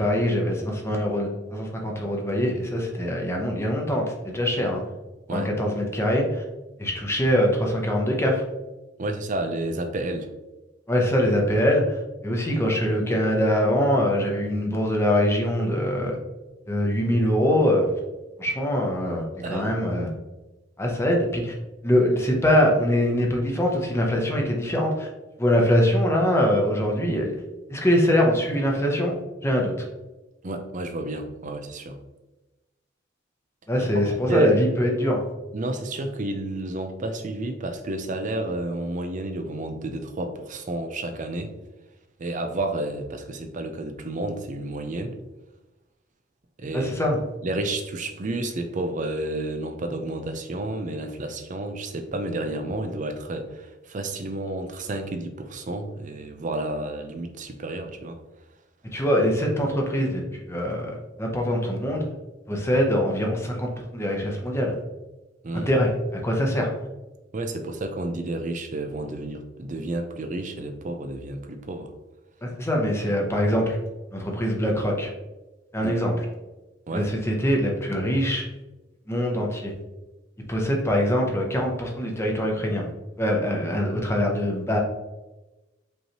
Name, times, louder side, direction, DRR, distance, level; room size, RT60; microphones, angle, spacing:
voice 1, 0.0-4.8 5.3-6.4 6.8-8.4 10.9-16.2 16.7-17.9 18.4-20.1 20.8-21.5 21.8-25.1 25.4-27.3 27.7-29.2 29.4-29.7 33.7-35.2 46.7-47.2 58.9-60.9 61.2-62.1 62.5-64.7 65.5-65.9 66.2-66.7 72.4-73.8 74.1-75.1 75.7-76.3 76.9-78.4 79.1-79.7 80.5-82.8 83.2-84.8, equal, 15° left, 0 dB, 0.8 m, -23 dB
voice 2, 9.0-10.3 19.4-19.7 30.4-32.0 34.0-34.5 35.5-41.5 42.2-45.1 46.6-46.9 47.4-58.2 65.4-65.7 67.3-71.9 75.8-75.9 76.9-77.1, right 2 dB, 40° right, 6 dB, 0.5 m, -30 dB
5.4 x 3.2 x 2.9 m, 1.1 s
head